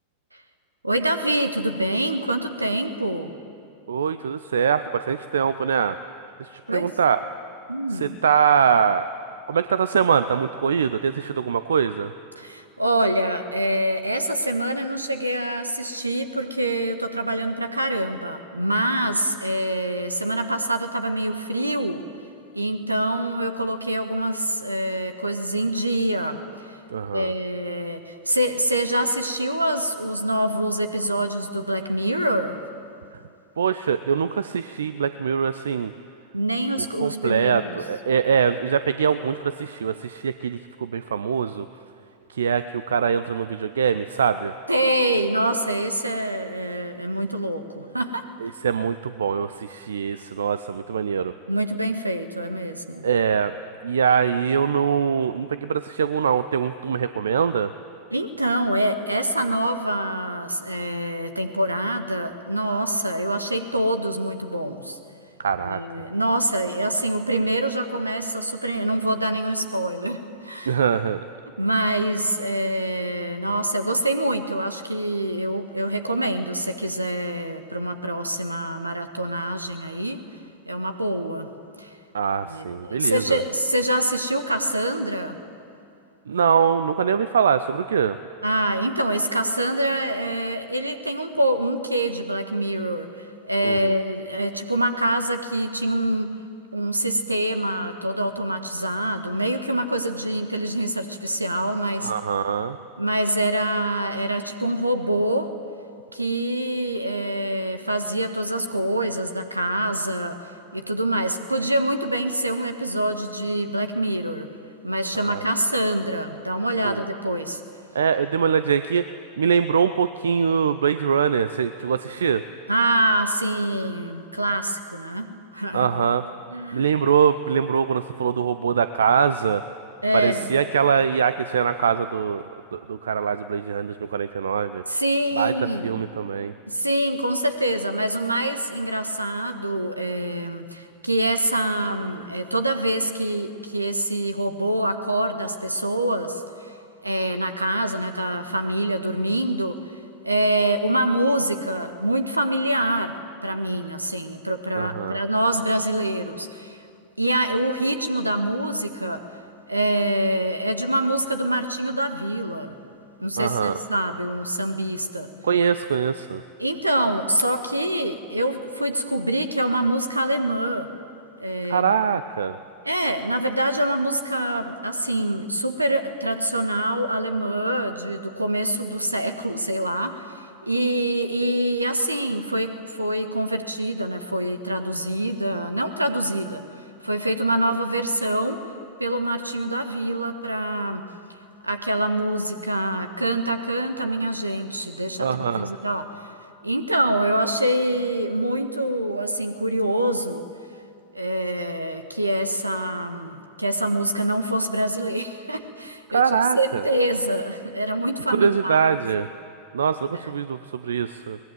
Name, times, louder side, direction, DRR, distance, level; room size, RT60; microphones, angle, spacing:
voice 1, 0.8-3.3 6.7-6.9 7.7-8.2 12.3-22.0 22.5-26.8 27.1-32.6 36.3-37.8 44.7-48.3 51.5-53.1 58.1-65.0 65.6-70.8 71.6-80.2 80.7-81.5 81.8-81.9 82.4-85.4 88.4-96.3 96.7-102.1 103.0-105.5 106.1-110.4 110.7-114.5 114.8-117.6 122.7-125.9 126.5-126.9 130.0-130.5 134.9-135.9 136.7-146.7 147.0-149.8 150.2-153.2 153.4-156.8 157.2-159.2 159.7-162.8 163.2-165.3 166.6-170.9 171.4-171.8 172.1-172.2 172.8-186.6 187.0-188.6 189.0-191.0 191.6-196.1 196.6-200.4 201.1-208.8 210.1-210.3, right 1 dB, 85° right, 8 dB, 1.5 m, -25 dB
voice 2, 3.9-6.0 6.4-7.2 7.9-9.1 9.5-12.1 26.9-27.3 33.6-35.9 37.0-41.7 42.3-44.5 48.4-51.3 53.0-53.5 53.8-57.7 65.4-66.1 70.7-71.2 82.1-83.4 86.3-88.2 93.6-93.9 102.0-102.8 115.3-115.4 116.8-117.0 117.9-119.0 119.4-122.4 125.7-126.2 126.7-129.6 130.1-132.4 132.7-134.8 135.4-135.5 135.8-136.5 154.8-155.2 163.4-163.8 165.4-166.4 171.7-172.6 195.2-195.7 206.1-206.8 208.4-209.3 209.7-211.4, right 7 dB, 65° right, 13 dB, 0.6 m, -23 dB
23.0 x 20.5 x 9.1 m, 2.5 s
figure-of-eight pair, 90°, 0 cm